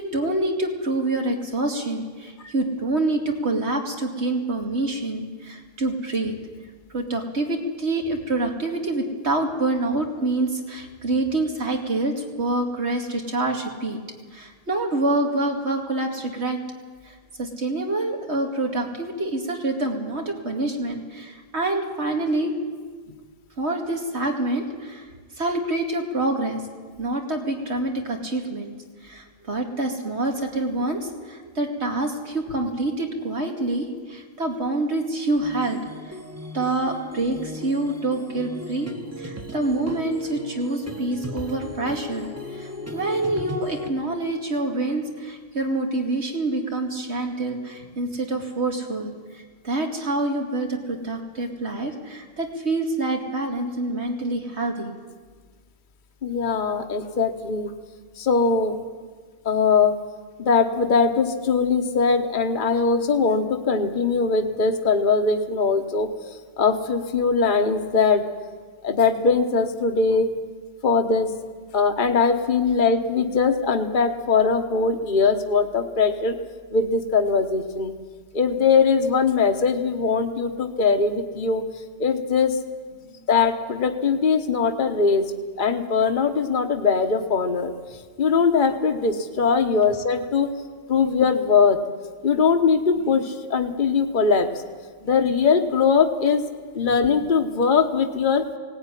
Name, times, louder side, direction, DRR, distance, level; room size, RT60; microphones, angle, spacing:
voice 1, 0.0-6.3 6.9-14.0 14.3-16.6 17.1-22.5 23.6-25.1 25.4-26.6 27.0-28.7 29.0-35.8 36.5-38.9 39.2-54.9 83.0-83.1 93.0-93.2 95.0-95.1, right 2 dB, 85° right, 2 dB, 2.8 m, -26 dB
Candyworld Background Music, 35.4-43.9, equal, 15° right, 1.2 m, -36 dB
voice 2, 56.2-57.7 58.2-58.8 59.4-60.0 60.4-68.3 68.8-70.3 70.8-71.3 71.7-76.4 76.7-77.9 78.3-81.6 82.0-82.6 83.3-85.3 85.6-87.7 88.2-90.5 90.9-91.8 92.2-94.5 95.0-96.4 96.7-98.5, left 5 dB, 50° left, 6 dB, 1.3 m, -21 dB
18.5 x 17.5 x 9.9 m, 1.5 s
omnidirectional pair, 1.1 m